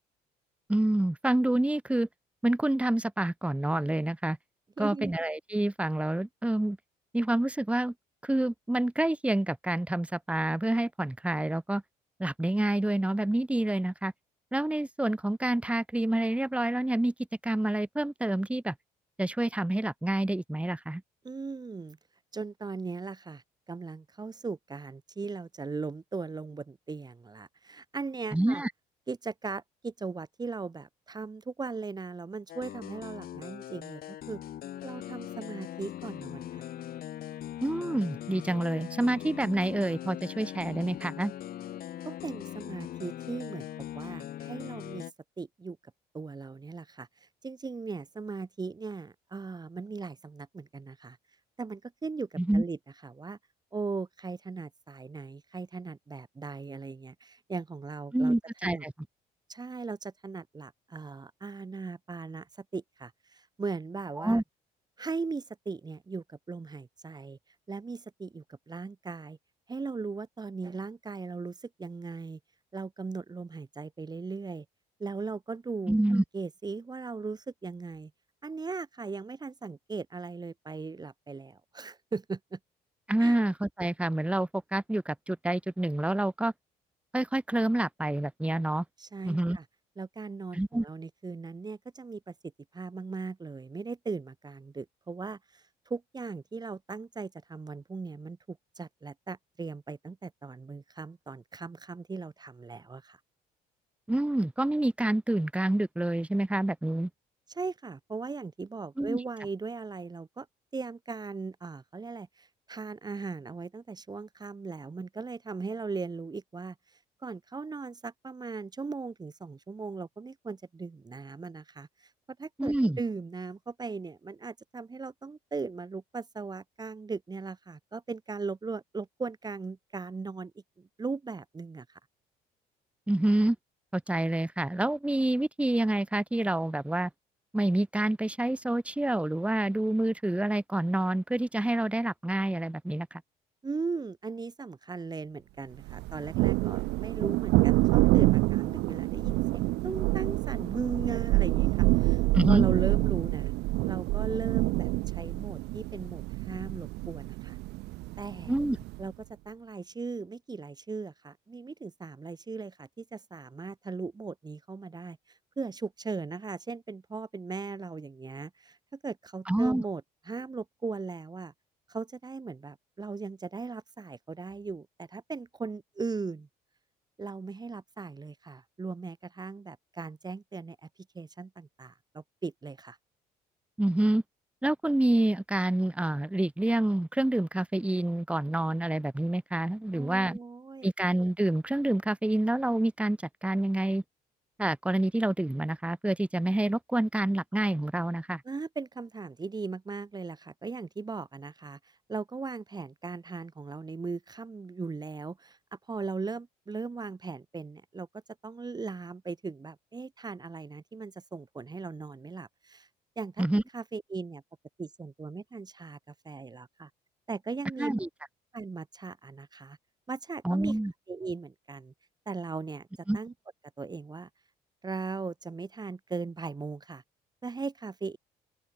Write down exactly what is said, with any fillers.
อืม ฟังดูนี่คือเหมือนคุณทำสปาก่อนนอนเลยนะคะ ก็เป็นอะไรที่ฟังแล้ว เออ มีความรู้สึกว่า คือมันใกล้เคียงกับการทำสปาเพื่อให้ผ่อนคลาย แล้วก็หลับได้ง่ายด้วยเนาะ แบบนี้ดีเลยนะคะ แล้วในส่วนของการทาครีมอะไรเรียบร้อยแล้วเนี่ย มีกิจกรรมอะไรเพิ่มเติมที่แบบจะช่วยทำให้หลับง่ายได้อีกไหมล่ะคะ? อืม จนตอนเนี้ยแหละค่ะ กำลังเข้าสู่การที่เราจะล้มตัวลงบนเตียงแล้ว อันเนี้ยอค่ะ า กิจกะ กิจวัตรที่เราแบบทำทุกวันเลยนะ แล้วมันช่วยทำให้เราหลับง่ายจริง ๆ เลย ก็คือเราทำสมาธิก่อนนอนค่ะ อืม ดีจังเลย สมาธิแบบไหนเอ่ย พอจะช่วยแชร์ได้ไหมคะ? ก็เป็นสมาธิที่เหมือนกับว่า ให้เรามีสติอยู่กับตัวเราเนี่ยแหละค่ะ จริง ๆ เนี่ยสมาธิเนี่ย เอ่อ มันมีหลายสำนักเหมือนกันนะคะ แต่มันก็ขึ้นอยู่กอัือฮบจึ ริตอะค่ะว่า เออ ใครถนัดสายไหน ใครถนัดแบบใด อะไรอย่างเงี้ย อย่างของเรา อืม เขเราจะ้าถนัด ใจเลยค่ะ ใช่ เราจะถนัดหลัก เอ่อ อานาปานสติค่ะ เหมือนแบบว่า อ๋อ ให้มีสติเนี่ยอยู่กับลมหายใจ และมีสติอยู่กับร่างกาย ให้เรารู้ว่า ตอนนี้ร่างกายเรารู้สึกยังไง เรากำหนดลมหายใจไปเรื่อย ๆ แล้วเราก็ดูอืสังม เกตซิว่า เรารู้สึกยังไง อันเนี้ยอะค่ะ ยังไม่ทันสังเกตอะไรเลย ไป หลับไปแล้ว อา เข้าใจค่ะ เหมือนเราโฟกัสอยู่กับจุดใดจุดหนึ่ง แล้วเราก็ค่อย ๆ เคลิ้มหลับไปแบบเนี้ยเนาะ ใช่อือฮึ ค่ะ แล้วการนออนของา เราในคืนนั้นเนี่ย ก็จะมีประสิทธิภาพมาก ๆ เลย ไม่ได้ตื่นมากลางดึก เพราะว่าทุกอย่างที่เราตั้งใจจะทำวันพรุ่งเนี้ย มันถูกจัดและตระเตรียมไปตั้งแต่ตอนมื้อค่ำ ตอนค่ำ ๆ ที่เราทำแล้วอะค่ะ อืม ก็ไม่มีการตื่นกลางดึกเลยใช่ไหมคะ? แบบนี้ ใช่ค่ะ เพราะว่าอย่างที่บอก อืม ดีจัด้วยวัย ง ด้วยอะไร เราก็เตรียมการ อ่า เขาเรียกอะไร ทานอาหารเอาไว้ตั้งแต่ช่วงค่ำแล้ว มันก็เลยทำให้เราเรียนรู้อีกว่า ก่อนเข้านอนสักประมาณ ชั่วโมงถึงสอง ชั่วโมง เราก็ไม่ควรจะดื่มน้ำอะนะคะ เพราะถ้าอเืกิดม ดื่มน้ำเข้าไปเนี่ย มันอาจจะทำให้เราต้องตื่นมาลุกปัสสาวะกลางดึกเนี่ยแหละค่ะ ก็เป็นการรบรวน รบกวนการ การนอนอีกรูปแบบหนึ่งอะค่ะ อือฮึ เข้าใจเลยค่ะ แล้วมีวิธียังไงคะ ที่เราแบบว่าไม่มีการไปใช้ Social หรือว่าดูมือถืออะไรก่อนนอน เพื่อที่จะให้เราได้หลับง่าย อะไรแบบนี้น่ะค่ะ? อืม อันนี้สำคัญเลยเหมือนกันค่ะ ตอนแรก ๆ ก็ไม่รู้เหมือนกัน ชอบตื่นมากลางดึกเวลาได้ยินเสียง สั่นมืองา อะไรอย่างงี้ค่ะ อือฮพอึ เราเริ่มรู้นะ เราก็เริ่มแบบใช้โหมดที่เป็นโหมดห้ามรบกวนอะค่ะ แต่อืม เราก็จะตั้งรายชื่อ ไม่กี่รายชื่ออะค่ะ มีไม่ถึง สาม รายชื่อเลยค่ะ ที่จะสามารถทะลุโหมดนี้เข้ามาได้ เผื่อฉุกเฉินน่ะค่ะ เช่น เป็นพ่อเป็นแม่เรา อย่างเงี้ย ถ้าเกิดเขาอ๋อ เจอโหมดห้ามรบกวนแล้วอะ เขาจะได้เหมือนแบบ เรายังจะได้รับสายเขาได้อยู่ แต่ถ้าเป็นคนอื่น เราไม่ให้รับสายเลยค่ะ รวมแม้กระทั่งแบบการแจ้งเตือนในแอปพลิเคชันต่าง ๆ เราปิดเลยค่ะ อือฮึ แล้วคุณมีอาการ อ่า หลีกเลี่ยงเครื่องดื่มกาเฟอีนก่อนนอน อะไรแบบนี้ไหมคะ? หโรอื๊อว่ามีย การดื่มเครื่องดื่มกาเฟอีน แล้วเรามีการจัดการยังไง? ค่ะ กรณีที่เราดื่มอะนะคะ เพื่อที่จะไม่ให้รบกวนการหลับง่ายของเราน่ะค่ะ อา เป็นคำถามที่ดีมาก ๆ เลยล่ะค่ะ ก็อย่างที่บอกอะนะคะ เราก็วางแผนการทานของเราในมื้อค่ำอยู่แล้ว อะ พอเราเริ่ม เริ่มวางแผนเป็นเนี่ย เราก็จะต้องลามไปถึงแบบ เอ๊ะ ทานอะไรนะที่มันจะส่งผลให้เรานอนไม่หลับ อย่างถ้อาือเปฮ็ึ นกาเฟอีนเนี่ย ปกติส่วนตัวไม่ทานชากาแฟอยู่แล้วค่ะ แต่ก็ยังอมีา ดีจัง ทานมัตจะอะนะคะ มัตจะอ๋ก็มีคาอ เฟอีนเหมือนกัน แต่เราเนี่ยอือฮึ จะตั้งกฎกับตัวเองว่า เราจะไม่ทานเกินบ่ายโมงค่ะ เพื่อให้กาเฟ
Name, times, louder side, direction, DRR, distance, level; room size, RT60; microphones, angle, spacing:
voice 1, 0.7-2.1 2.4-4.4 4.8-6.8 7.1-7.9 8.2-11.8 12.2-14.1 14.5-17.1 17.4-18.7 19.2-21.0 28.3-28.7 37.6-41.3 52.4-52.6 58.1-58.9 64.2-64.4 75.9-76.2 83.1-86.5 87.1-88.8 89.2-89.6 90.5-90.8 104.1-107.1 109.0-109.2 122.6-123.0 133.1-133.6 133.9-137.1 137.5-143.2 152.3-152.7 158.5-158.8 169.5-169.8 183.8-184.2 184.6-190.4 190.8-194.0 194.6-198.4 213.4-213.6 217.8-218.1 220.4-220.9 223.1-223.2, right 1 dB, 5° right, 3.2 m, -28 dB
voice 2, 4.8-5.1 21.2-22.0 22.3-28.6 29.1-34.4 34.8-36.7 42.0-45.1 45.4-45.8 46.1-51.2 51.6-53.4 53.7-58.3 58.6-58.8 59.5-64.4 65.0-67.4 67.7-69.4 69.7-72.4 72.7-74.6 75.0-78.1 78.4-82.6 83.2-83.4 89.0-89.6 90.0-103.2 107.5-110.5 110.7-122.1 122.4-130.5 130.8-132.0 143.6-152.2 152.5-153.5 153.9-157.6 158.2-158.5 159.0-159.1 159.4-171.5 171.9-176.5 177.2-180.8 181.1-183.0 189.9-190.9 198.4-212.9 213.2-214.4 214.8-216.9 217.3-218.0 218.5-219.8 220.1-220.8 221.1-221.9 222.3-222.9 223.1-223.3 223.8-224.3 224.8-227.0 227.4-228.2, right 4 dB, 25° right, 3.4 m, -38 dB
sound 1, 32.5-45.1, left 12 dB, 60° left, 2.4 m, -41 dB
Thunder, 145.9-159.1, right 20 dB, 80° right, 0.5 m, -27 dB
open air
cardioid pair, 110°, 17 cm